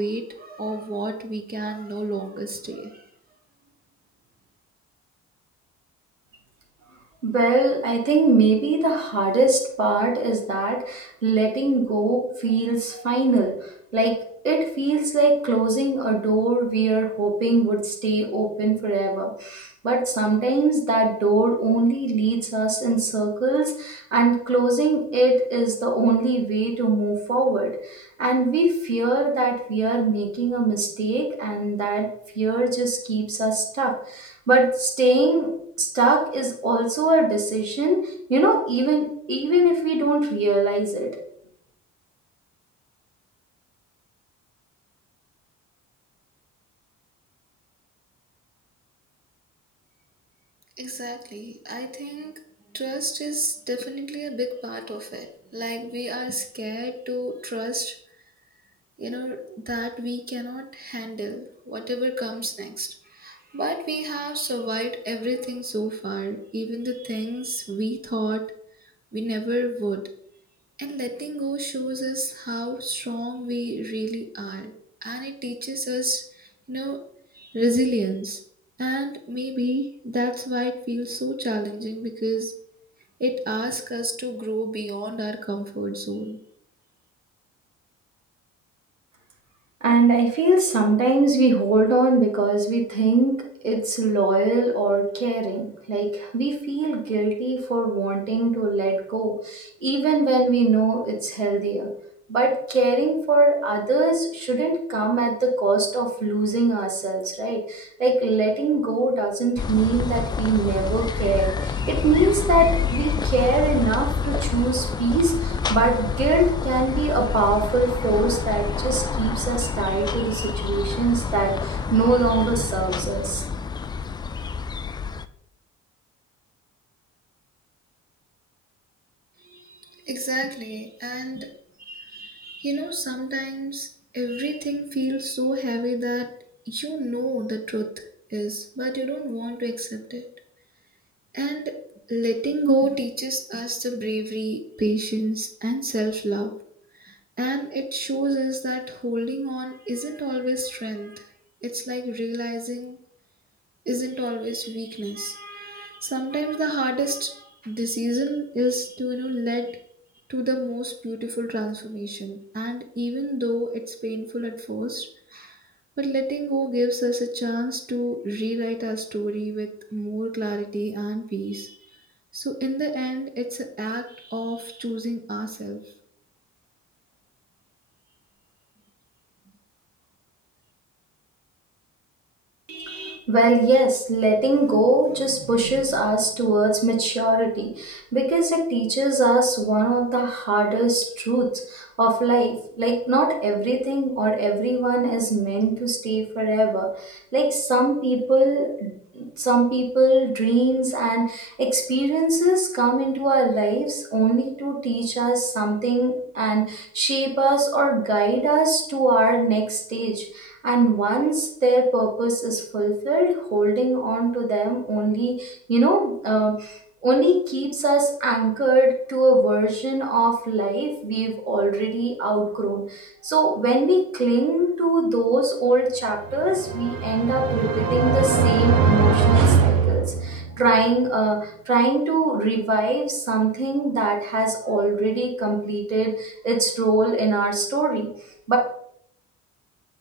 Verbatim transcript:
weight of what we can no longer stay. Well, I think maybe the hardest part is that letting go feels final. Like it feels like closing a door we are hoping would stay open forever. But sometimes that door only leads us in circles, and closing it is the only way to move forward. And we fear that we are making a mistake, and that fear just keeps us stuck. But staying stuck is also a decision, you know, even even if we don't realize it. Exactly. I think trust is definitely a big part of it. Like we are scared to trust, you know, that we cannot handle whatever comes next. But we have survived everything so far, even the things we thought we never would. And letting go shows us how strong we really are. And it teaches us, you know, resilience. And maybe that's why it feels so challenging because it asks us to grow beyond our comfort zone. And I feel sometimes we hold on because we think it's loyal or caring. Like we feel guilty for wanting to let go, even when we know it's healthier. But caring for others shouldn't come at the cost of losing ourselves, right? Like letting go doesn't mean that we never care. It means that we care enough to choose peace, but guilt can be a powerful force that just keeps us tied to the situations that no longer serves us. Exactly. And you know, sometimes everything feels so heavy that you know the truth is, but you don't want to accept it. And letting go teaches us the bravery, patience, and self love. And it shows us that holding on isn't always strength. It's like realizing isn't always weakness. Sometimes the hardest decision is to you know let to the most beautiful transformation. And even though it's painful at first, but letting go gives us a chance to rewrite our story with more clarity and peace. So in the end, it's an act of choosing ourselves. Well, yes, letting go just pushes us towards maturity because it teaches us one of the hardest truths of life. Like, not everything or everyone is meant to stay forever. Like, some people some people dreams and experiences come into our lives only to teach us something and shape us or guide us to our next stage, and once their purpose is fulfilled, holding on to them only you know uh, only keeps us anchored to a version of life we've already outgrown. So when we cling to those old chapters, we end up repeating the same emotional cycles, trying uh, trying to revive something that has already completed its role in our story. But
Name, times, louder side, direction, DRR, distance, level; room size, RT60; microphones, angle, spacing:
voice 1, 0.0-3.0 50.8-52.4 52.7-58.0 59.0-68.4 69.1-70.0 70.8-74.7 75.0-77.0 77.3-78.4 78.8-82.5 83.2-86.4 129.4-133.9 134.1-136.3 136.7-140.3 141.3-141.8 142.1-146.5 146.9-151.3 151.6-153.0 153.9-159.8 160.3-165.6 166.0-172.0 172.3-175.8, right 1 dB, 25° right, 5 dB, 1.1 m, -29 dB
voice 2, 7.2-14.1 14.4-32.1 32.4-35.5 35.8-41.1 89.8-93.3 93.6-101.9 102.3-123.4 182.7-238.1 238.5-238.6, right 2 dB, 85° right, 1 dB, 0.9 m, -22 dB
sound 1, 109.6-125.3, left 6 dB, 15° left, 0.3 m, -27 dB
sound 2, 226.3-230.7, right 5 dB, 60° right, 1.0 m, -20 dB
7.8 x 3.9 x 5.1 m, 0.68 s
figure-of-eight pair, 45°, 37 cm